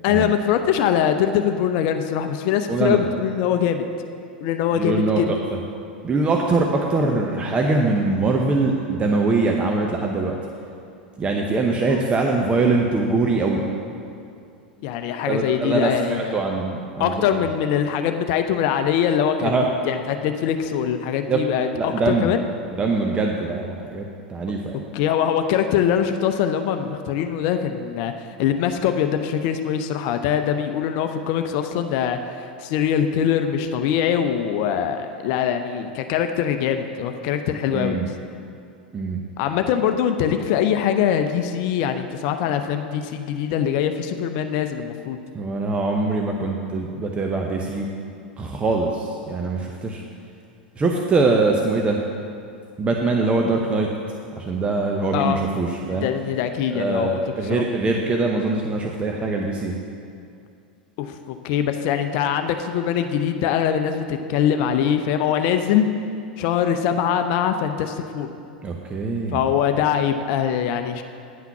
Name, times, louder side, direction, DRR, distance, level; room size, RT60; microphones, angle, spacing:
voice 1, 0.0-3.8 4.4-5.3 11.9-12.0 14.8-16.4 17.0-19.5 19.9-22.4 24.9-28.1 28.4-38.1 39.4-45.2 55.1-55.4 55.8-57.2 57.5-57.6 61.0-65.9 66.4-68.3 69.3-71.0, left 9 dB, 55° left, 7 dB, 0.6 m, -23 dB
voice 2, 2.7-3.0 4.7-5.4 6.0-10.4 11.2-13.6 15.3-17.4 19.4-19.7 21.3-21.4 21.7-22.3 22.8-24.8 37.7-38.1 38.9-39.2 45.3-47.9 48.4-50.0 50.8-52.0 52.8-53.9 54.3-56.1 56.7-59.8 68.6-69.5, right 3 dB, 20° right, 1 dB, 0.8 m, -23 dB
9.5 x 5.8 x 5.9 m, 2.4 s
hypercardioid pair, 90°, 5 cm